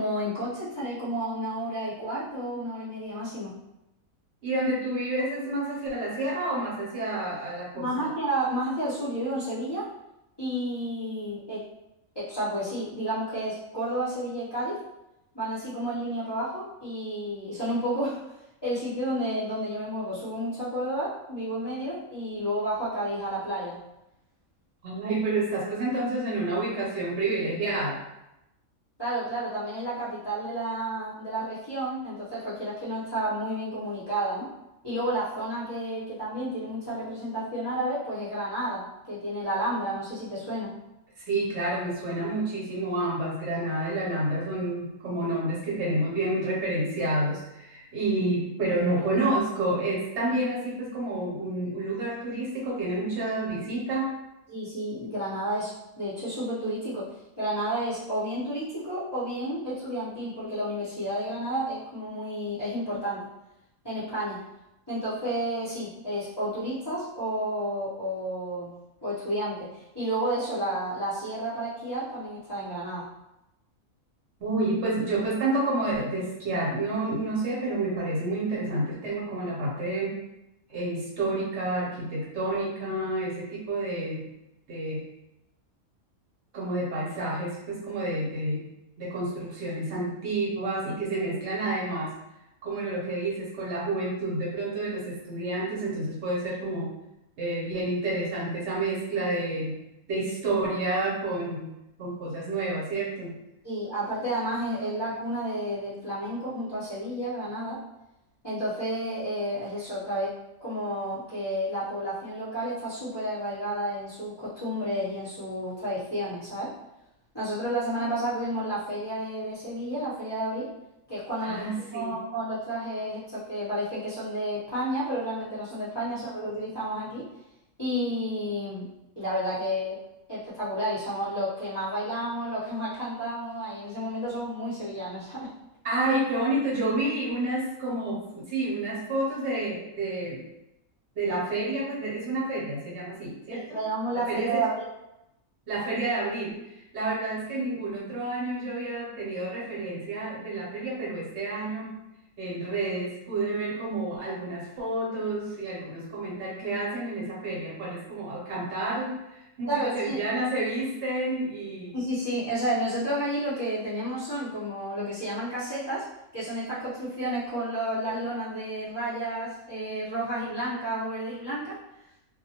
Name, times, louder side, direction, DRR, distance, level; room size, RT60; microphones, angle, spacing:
voice 1, 0.0-3.5 7.7-9.9 10.4-11.6 12.1-14.8 15.3-18.2 18.6-23.8 29.0-34.5 34.8-40.8 54.5-55.7 56.0-57.1 57.4-63.3 63.8-64.4 64.9-68.7 69.0-73.1 103.6-107.8 108.4-110.3 110.6-116.7 117.3-120.7 121.1-121.6 121.9-127.3 127.8-128.9 129.2-130.0 130.3-135.5 143.5-144.8 159.7-160.3 161.9-166.1 166.3-171.8, right 1 dB, 30° left, -12 dB, 0.5 m, -31 dB
voice 2, 4.4-8.1 24.8-28.0 41.3-54.1 74.4-80.2 80.7-84.3 84.7-85.1 86.5-88.7 89.0-92.1 92.6-96.9 97.4-99.8 100.1-101.7 102.0-103.4 121.4-122.1 126.1-126.2 135.8-140.4 141.2-143.8 144.3-144.7 145.7-151.9 152.4-159.2 159.6-161.9, right 2 dB, 60° right, -5 dB, 0.8 m, -29 dB
2.3 x 2.1 x 2.7 m, 0.90 s
omnidirectional pair, 1.4 m